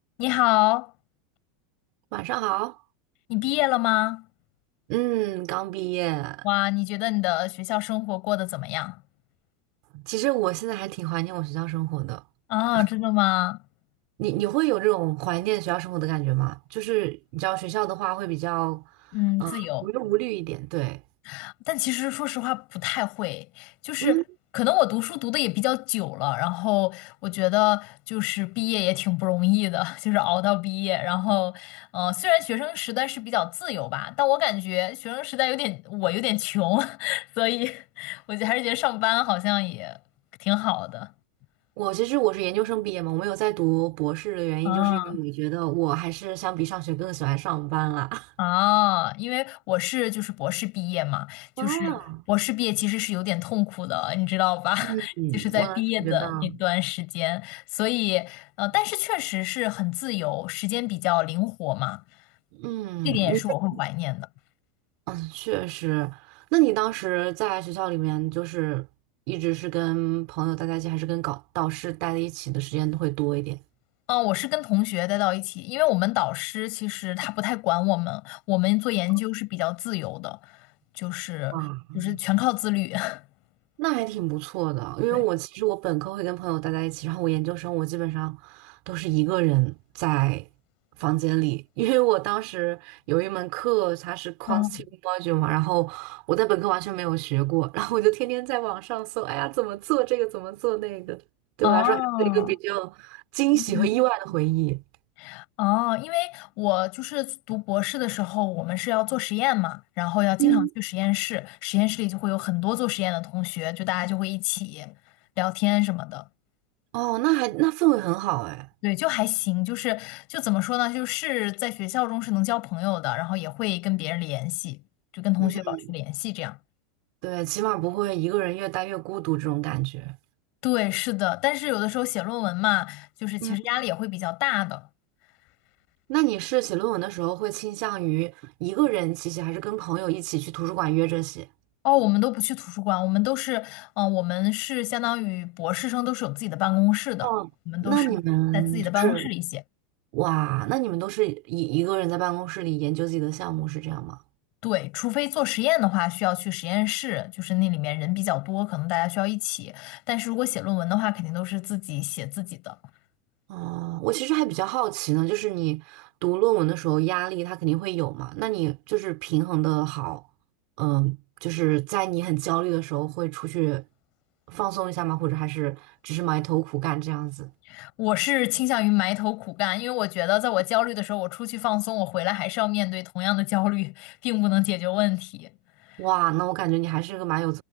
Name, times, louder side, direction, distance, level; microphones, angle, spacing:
voice 1, 0.2-0.9 3.3-4.2 6.4-9.0 12.5-13.6 19.1-19.9 21.2-24.2 24.5-40.0 40.4-41.1 44.6-45.2 48.4-52.0 52.3-62.0 63.0-64.3 74.1-80.7 80.9-81.6 81.9-83.2 85.1-85.2 94.5-94.7 101.6-102.5 103.5-103.9 105.2-114.9 115.4-116.2 118.8-124.8 125.1-126.6 130.6-134.8 141.8-147.3 147.7-148.1 148.5-149.6 154.6-162.8 177.7-185.5 185.8-186.1, left 25 dB, 45° left, 4.8 m, -26 dB
voice 2, 2.1-2.8 4.9-6.5 9.9-12.2 12.7-12.9 14.2-21.0 24.0-24.2 41.8-48.3 51.6-52.2 54.8-56.6 62.5-63.4 65.1-68.9 69.3-73.6 81.5-82.2 83.8-90.5 91.0-101.2 101.6-104.8 110.4-110.7 116.9-118.7 125.4-125.8 127.2-130.2 133.4-133.6 136.1-141.5 147.2-147.5 147.8-149.3 150.1-154.2 163.5-170.2 170.8-173.8 174.5-177.5 186.0-187.6, right 21 dB, 45° right, 2.7 m, -27 dB
supercardioid pair, 165°, 2 cm